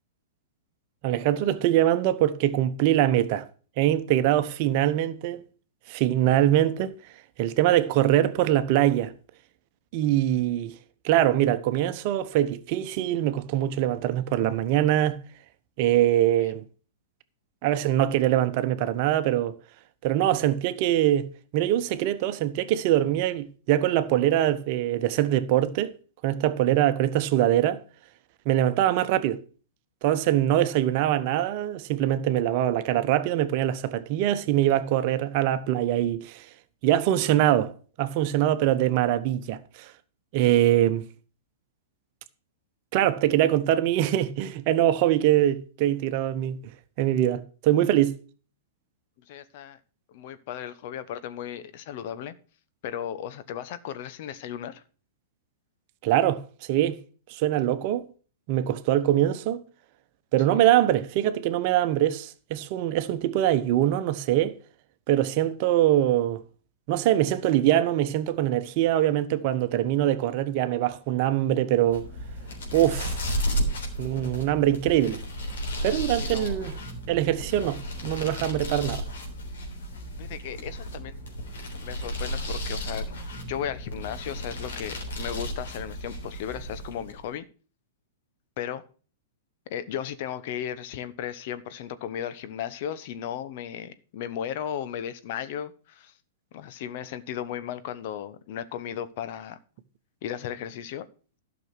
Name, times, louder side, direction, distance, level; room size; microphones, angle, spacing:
voice 1, 1.0-3.5 3.8-5.4 5.9-6.9 7.4-9.1 9.9-10.7 11.0-15.2 15.8-16.6 17.6-19.5 20.0-25.9 26.2-27.8 28.4-29.4 30.0-36.5 36.8-39.9 40.3-41.1 42.9-46.6 47.0-48.1 56.0-57.0 57.3-58.1 58.5-59.6 60.3-64.5 65.1-66.4 66.9-72.1 72.7-73.2 74.0-75.2 75.8-76.8 77.1-79.0, right 12 dB, 50° right, 1.0 m, -23 dB
voice 2, 49.3-49.8 50.1-52.3 52.8-54.8 60.5-60.7 76.2-76.6 77.6-77.7 80.2-81.2 81.7-83.1 83.5-87.4 88.6-88.8 89.7-96.1 96.5-99.6 100.2-101.1, left 9 dB, 55° left, 1.0 m, -35 dB
sound 1, 71.8-87.3, equal, 70° left, 3.6 m, -33 dB
12.0 x 6.2 x 6.1 m
hypercardioid pair, 110°, 0 cm